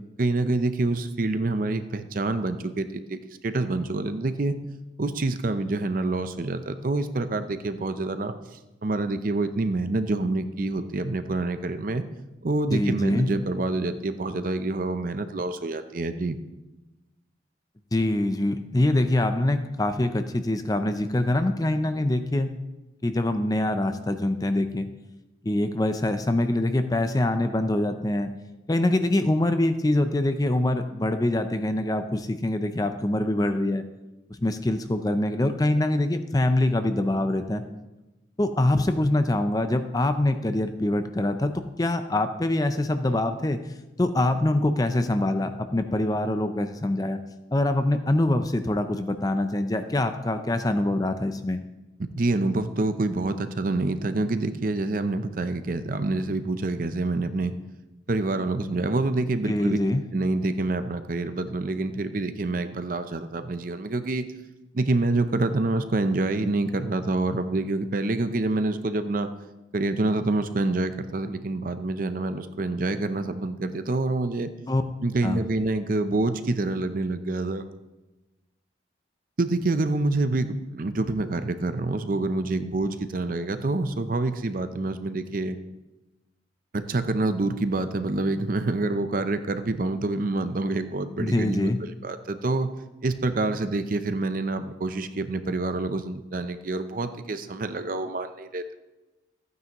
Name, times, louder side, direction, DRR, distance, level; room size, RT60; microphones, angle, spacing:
voice 1, 0.2-3.2 3.4-4.6 5.0-8.3 8.8-12.0 12.4-16.4 52.0-57.5 58.1-59.8 60.1-64.3 64.7-69.3 69.7-74.5 75.0-77.6 79.4-85.6 86.7-92.7 93.0-98.6, right 2 dB, 45° right, 10 dB, 0.5 m, -27 dB
voice 2, 12.7-13.3 17.9-22.5 23.0-24.9 25.4-28.3 28.7-33.8 34.4-37.6 38.4-41.5 41.8-43.6 44.0-47.2 47.5-51.6 59.5-60.0 74.7-74.8 75.2-75.4 91.2-91.8, left 1 dB, 20° left, 8 dB, 0.5 m, -24 dB
14.5 x 9.3 x 3.0 m, 1.1 s
head